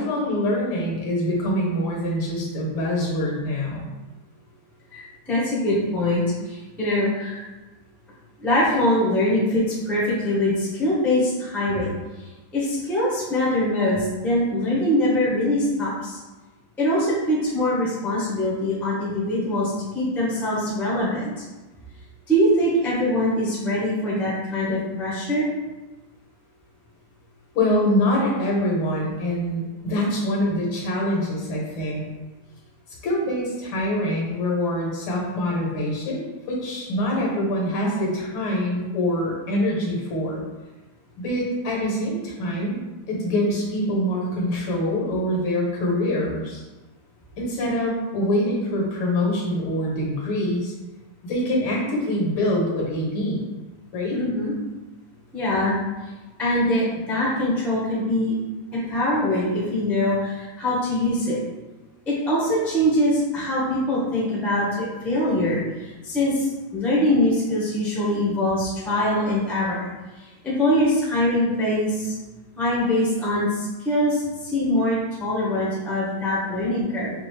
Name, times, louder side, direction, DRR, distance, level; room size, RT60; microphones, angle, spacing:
voice 1, 0.0-3.9 27.5-32.1 33.0-40.4 41.2-42.8 43.1-46.6 47.4-50.7 51.2-53.4 53.9-54.2, left 1 dB, 80° left, -2 dB, 2.0 m, -24 dB
voice 2, 4.9-7.4 8.4-11.9 12.5-16.2 16.8-21.3 22.3-25.5 54.1-54.5 55.3-55.8 56.4-58.3 58.7-61.4 62.1-69.9 70.4-72.1 72.6-77.1, left 1 dB, ahead, -7 dB, 0.4 m, -23 dB
5.0 x 2.5 x 3.2 m, 1.2 s
omnidirectional pair, 2.4 m